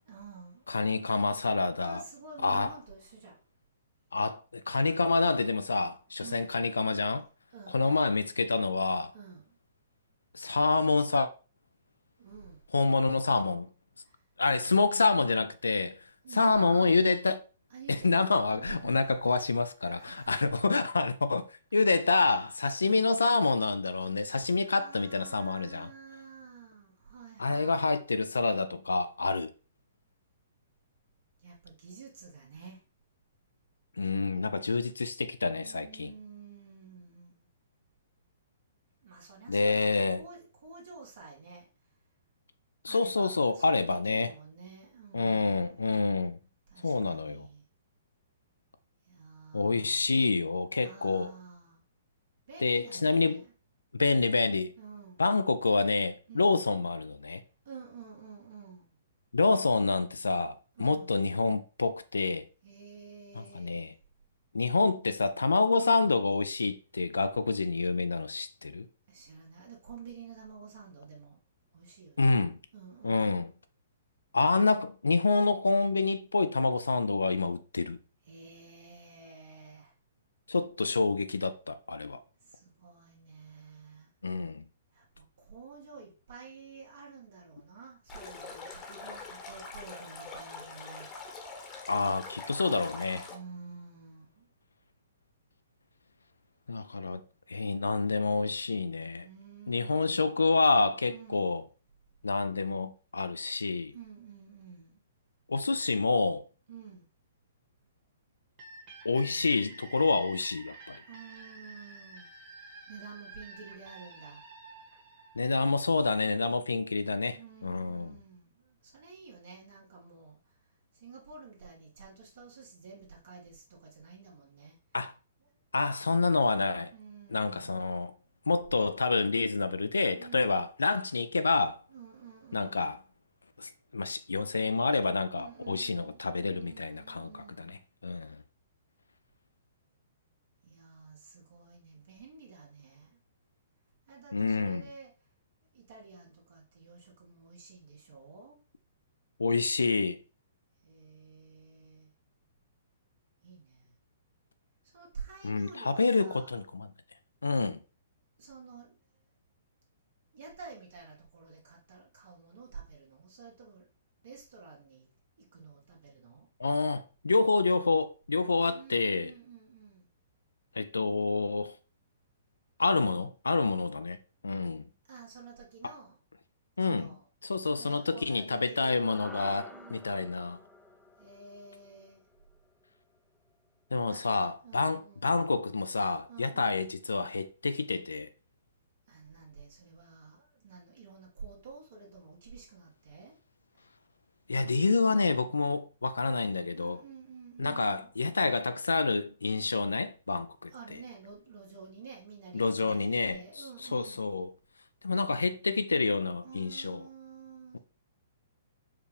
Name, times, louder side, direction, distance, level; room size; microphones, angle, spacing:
voice 1, 0.1-0.6 1.8-3.4 6.2-6.5 7.5-8.1 9.1-9.6 12.2-12.6 14.0-14.2 16.2-16.9 17.7-18.1 18.6-19.2 19.8-20.5 22.2-22.4 22.8-23.0 24.6-27.9 31.4-32.8 35.5-37.5 39.0-41.7 42.9-45.9 46.7-47.6 49.0-50.1 50.8-51.8 52.5-53.5 54.8-55.2 56.3-56.6 57.6-59.0 60.7-61.1 62.6-63.9 65.7-66.0 69.1-71.4 71.7-72.4 72.7-73.4 78.2-79.9 82.4-84.1 84.9-91.6 93.3-94.5 99.2-100.4 101.1-101.5 103.9-105.0 106.7-107.0 111.0-112.3 112.9-114.4 117.3-120.6 120.9-124.8 126.9-128.0 130.1-130.7 131.9-133.0 135.3-137.8 140.6-143.2 144.1-145.1 145.7-148.6 150.8-152.1 153.4-153.9 154.8-156.6 158.4-159.0 160.3-163.9 164.2-165.1 165.5-166.5 168.6-170.1 175.1-176.2 176.8-177.2 177.8-180.1 181.2-182.2 184.0-184.3 184.6-185.3 186.3-186.9 189.1-193.3 196.7-198.1 200.7-204.2 206.4-207.8, right 5 dB, 65° right, 1.3 m, -49 dB
voice 2, 0.7-2.0 2.4-2.7 4.1-7.3 7.7-9.1 10.3-11.3 12.7-13.7 14.4-16.0 16.3-17.4 17.9-21.4 21.7-25.9 27.4-29.5 34.0-36.1 39.5-40.2 42.8-44.3 45.1-46.4 46.8-47.5 49.5-51.3 52.6-53.4 53.9-54.7 55.2-57.4 59.3-62.4 63.4-63.9 64.5-68.9 72.2-72.6 73.0-73.5 74.3-78.0 80.5-82.2 84.2-84.6 91.9-93.2 96.7-99.3 99.7-101.6 102.2-103.9 105.5-106.4 109.0-111.0 115.4-118.1 124.9-125.1 125.7-126.9 127.3-128.1 128.5-131.8 132.5-133.0 133.6-137.3 137.6-138.4 144.3-144.8 149.4-150.2 155.4-156.9 157.4-157.8 166.6-169.3 170.8-171.7 172.8-174.8 175.8-175.9 176.8-177.1 177.4-180.6 183.9-188.3 194.5-197.0 197.6-200.7 202.5-204.5 205.0-207.0, left 3 dB, 85° left, 0.3 m, -28 dB
Stream, 88.1-93.3, left 3 dB, 25° left, 0.9 m, -44 dB
sound 1, 108.6-116.2, right 2 dB, 40° right, 1.5 m, -50 dB
sound 2, 179.0-183.5, left 2 dB, 5° left, 0.4 m, -51 dB
4.6 x 2.3 x 3.3 m
hypercardioid pair, 125°, 0 cm